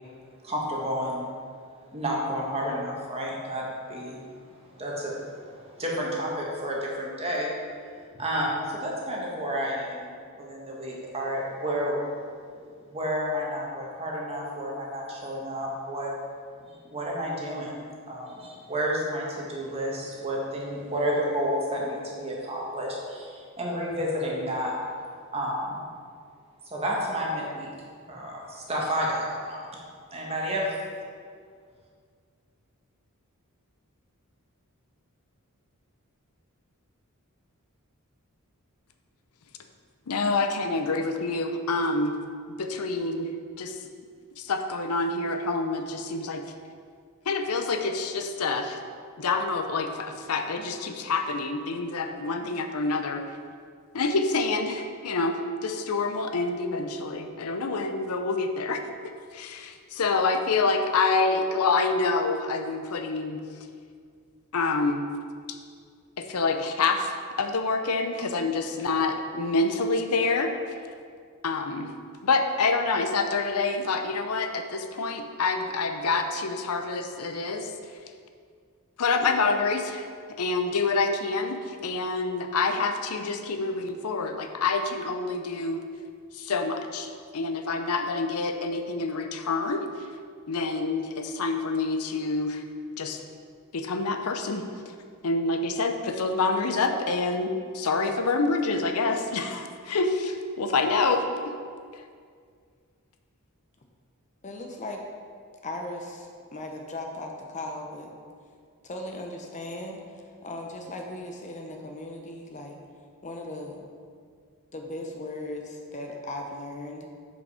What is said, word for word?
comfortable and not going hard enough, right? That'd be, that's a different topic for a different day. Um, so that's kind of where I am within the week. All right, where, where am I not going hard enough? Where am I not showing up? What, what am I doing? Um, where's my to-do list? What thing, what are the goals that need to be accomplished? And revisiting that. Um, so that's my midweek uh, stuff I got. Anybody else? No, I kind of agree with you. Um, between just stuff going on here at home, it just seems like, kind of feels like it's just a domino like effect. It just keeps happening, things that one thing after another. And I keep saying, you know, the storm will end eventually. I don't know when, but we'll get there. So I feel like I, well, I know I've been putting, um, I feel like half of the work in because I'm just not mentally there. Um, but I don't know, I sat there today and thought, you know what, at this point, I've, I've got to, as hard as it is, put up my boundaries and do what I can, and I have to just keep moving forward. Like, I can only do so much, and if I'm not going to get anything in return, then it's time for me to just become that person. And like I said, put those boundaries up, and sorry if I burn bridges, I guess. We'll find out. It looks like Iris might have dropped off the call, but totally understand. Um, just like we had said in the community, like one of the the best words that I've learned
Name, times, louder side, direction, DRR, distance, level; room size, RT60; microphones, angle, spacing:
voice 1, 0.4-1.3 1.9-4.2 4.7-7.5 8.1-10.1 10.4-12.0 12.9-16.1 16.8-24.8 25.3-25.8 26.7-27.7 28.1-29.7 30.1-30.7, equal, 25° right, -3 dB, 1.7 m, -31 dB
voice 2, 40.1-42.1 42.6-43.3 43.6-43.8 44.4-46.4 47.3-48.8 49.2-53.2 53.9-55.3 55.6-58.8 59.3-63.4 64.5-65.0 66.2-70.5 71.4-71.9 72.2-77.7 79.0-80.0 80.4-85.8 86.3-89.8 90.5-92.6 93.0-93.2 93.7-94.9 95.2-101.6, left 3 dB, 80° left, 6 dB, 0.7 m, -27 dB
voice 3, 104.4-105.0 105.6-108.1 108.8-112.8 113.2-113.9 114.7-117.1, left 1 dB, 35° left, 2 dB, 0.8 m, -37 dB
7.9 x 5.3 x 5.6 m, 2.1 s
head